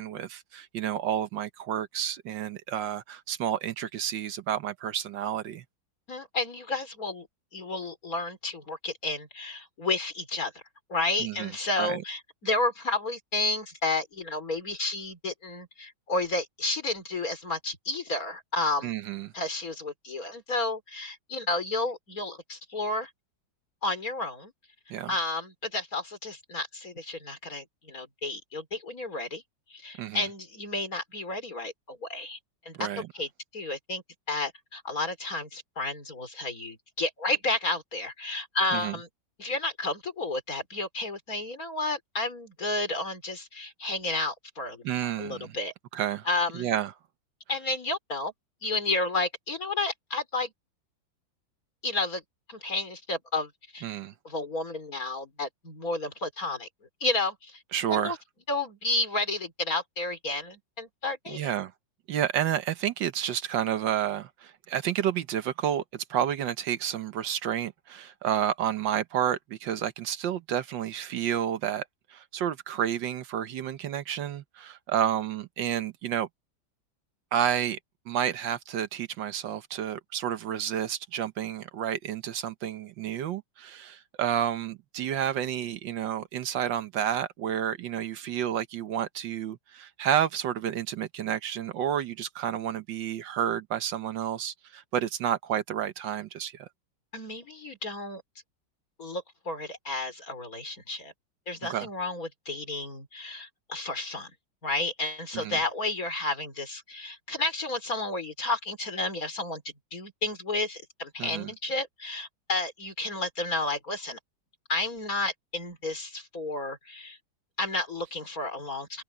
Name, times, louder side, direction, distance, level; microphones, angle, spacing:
voice 1, 0.0-5.6 11.2-11.5 11.8-12.0 18.8-19.3 24.9-25.1 30.0-30.2 32.7-33.1 38.7-39.0 44.8-45.5 45.9-46.3 46.5-46.9 53.8-54.1 57.7-58.1 61.3-61.7 62.1-71.8 72.1-76.3 77.3-77.8 78.1-96.7 101.7-101.9 105.3-105.6 111.2-111.5, right 10 dB, 75° right, 1.5 m, -30 dB
voice 2, 6.1-7.3 7.5-10.5 10.9-18.9 19.3-23.1 23.8-24.5 25.1-29.4 29.7-32.4 32.6-32.9 33.1-34.0 34.3-39.1 39.4-45.7 46.3-46.7 47.5-48.3 48.6-50.5 51.8-52.2 52.5-53.8 54.2-56.7 57.0-57.6 57.9-58.2 58.5-61.5 97.1-98.2 99.0-101.1 101.5-104.3 104.6-109.6 109.9-114.2 114.7-117.2 117.6-119.0, left 2 dB, 45° left, 4.6 m, -31 dB
omnidirectional pair, 2.1 m